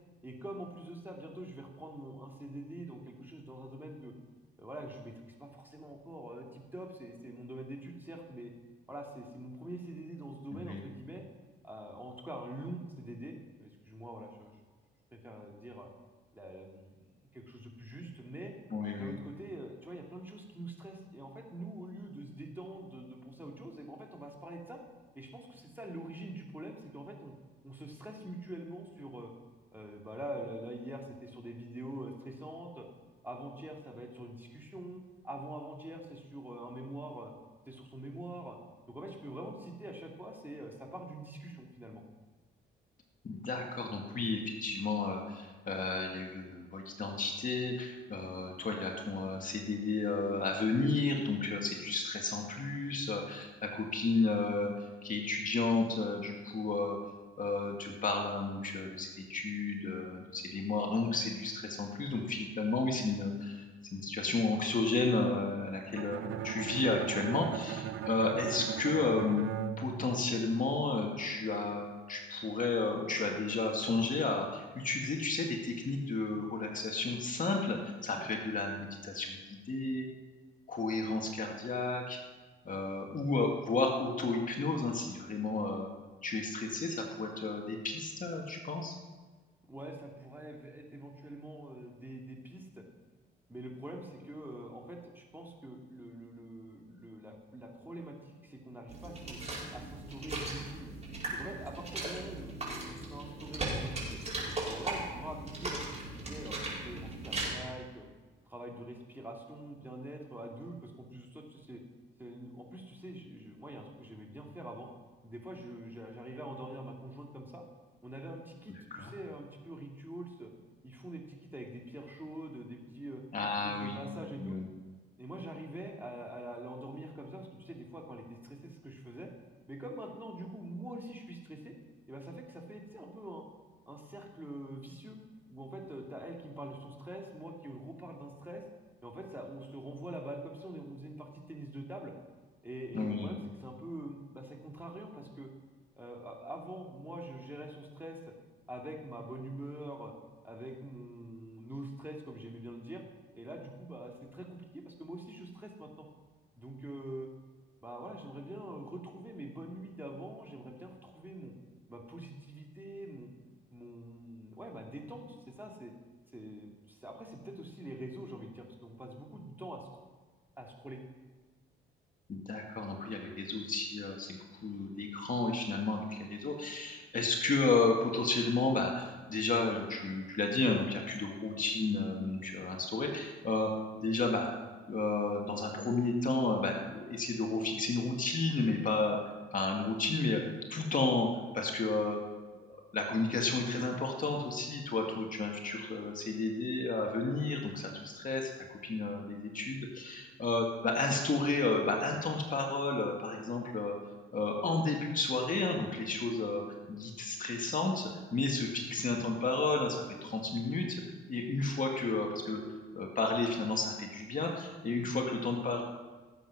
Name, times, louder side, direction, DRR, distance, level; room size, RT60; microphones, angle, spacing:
voice 1, 0.2-4.1 4.6-8.5 8.9-11.2 11.6-14.6 15.1-15.9 16.3-17.0 17.3-18.5 19.0-24.8 25.1-27.3 27.6-29.3 29.7-32.9 33.2-37.3 37.7-38.6 38.9-42.0 89.7-92.8 93.5-99.4 99.7-100.9 101.3-104.2 104.6-108.1 108.5-111.8 112.2-114.9 115.2-117.6 118.0-120.5 120.8-123.2 123.6-124.6 125.2-129.3 129.7-131.7 132.1-133.4 133.9-135.2 135.5-138.6 139.0-142.1 142.6-145.5 146.0-148.2 148.7-150.1 150.4-153.0 153.3-156.1 156.6-157.3 157.8-161.5 161.9-163.3 163.7-165.9 166.3-170.0 170.6-171.0, right 1 dB, 10° right, 0 dB, 2.8 m, -45 dB
voice 2, 10.5-10.8 18.7-19.2 43.2-57.0 57.4-63.6 63.9-69.5 69.8-80.1 80.7-82.2 82.7-85.9 86.2-88.9 118.9-119.1 123.3-124.0 124.4-124.7 142.9-143.3 172.3-184.5 184.9-189.2 189.5-191.3 191.5-192.2 192.9-203.9 204.3-211.0 211.3-212.6 212.9-215.8, left 3 dB, 40° left, 2 dB, 2.0 m, -32 dB
Bowed string instrument, 65.9-70.9, right 11 dB, 80° right, 0.7 m, -39 dB
sound 1, 98.9-107.5, right 2 dB, 35° right, 5.7 m, -38 dB
18.0 x 8.0 x 6.1 m, 1.3 s
cardioid pair, 90°, 20 cm